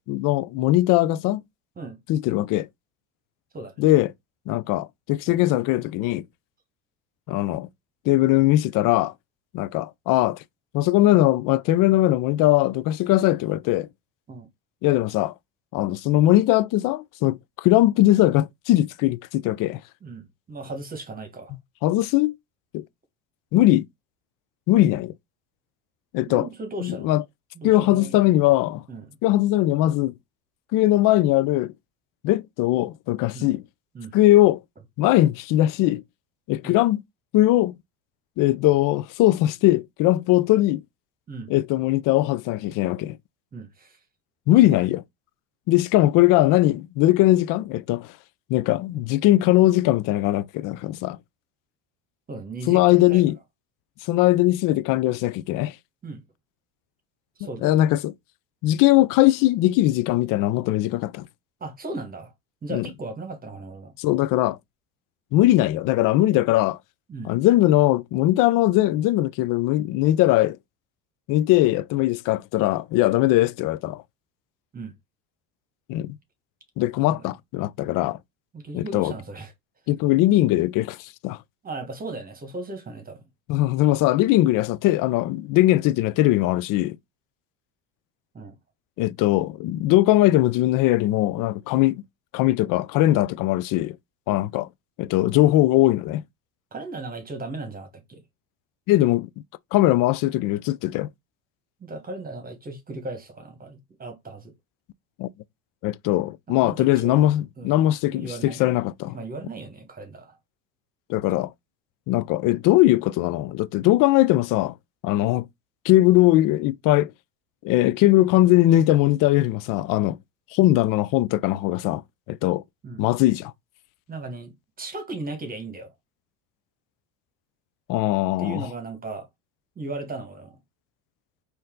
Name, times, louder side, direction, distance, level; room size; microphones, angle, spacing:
voice 1, 0.1-1.4 2.1-2.7 3.8-4.1 4.5-6.2 7.3-7.7 8.1-9.1 9.5-10.4 10.7-13.9 14.8-15.3 15.7-19.8 21.8-22.3 22.7-22.8 23.5-23.8 24.7-25.1 26.1-26.5 26.8-27.2 27.6-28.8 29.2-30.1 30.7-31.7 32.2-33.6 34.1-34.6 35.0-36.0 36.5-37.0 37.3-37.7 38.4-40.8 41.5-43.2 44.5-45.0 45.7-48.1 48.5-51.2 52.7-53.4 54.1-55.7 57.6-58.1 58.6-61.3 62.7-62.9 64.0-64.6 65.3-66.8 67.3-70.6 71.3-74.0 75.9-76.2 76.8-78.2 78.7-79.1 79.9-81.4 83.5-87.0 89.0-92.0 92.3-94.0 94.3-94.7 95.0-96.2 98.9-99.3 99.7-101.1 105.2-105.3 105.8-109.2 111.1-111.5 112.1-114.7 115.0-115.5 115.9-117.1 117.6-120.2 120.5-122.0 122.3-122.6 123.0-123.5 127.9-128.7, left 15 dB, 55° left, 0.4 m, -20 dB
voice 2, 20.0-21.5 26.3-27.1 27.5-28.2 28.9-29.2 33.3-33.5 33.9-34.2 36.6-36.8 41.3-41.5 43.5-44.0 44.6-44.8 52.3-53.2 56.0-56.2 57.4-57.7 61.6-62.3 62.6-63.9 67.1-67.4 74.7-74.9 77.1-77.2 78.5-79.5 81.6-83.2 88.3-88.6 96.7-98.2 101.8-104.5 106.5-107.3 107.6-107.8 108.1-108.6 109.1-110.4 122.8-123.1 124.1-125.9 128.4-129.3 129.8-130.6, right 2 dB, 20° right, 1.2 m, -36 dB
4.4 x 2.7 x 3.7 m
supercardioid pair, 115°, 40 cm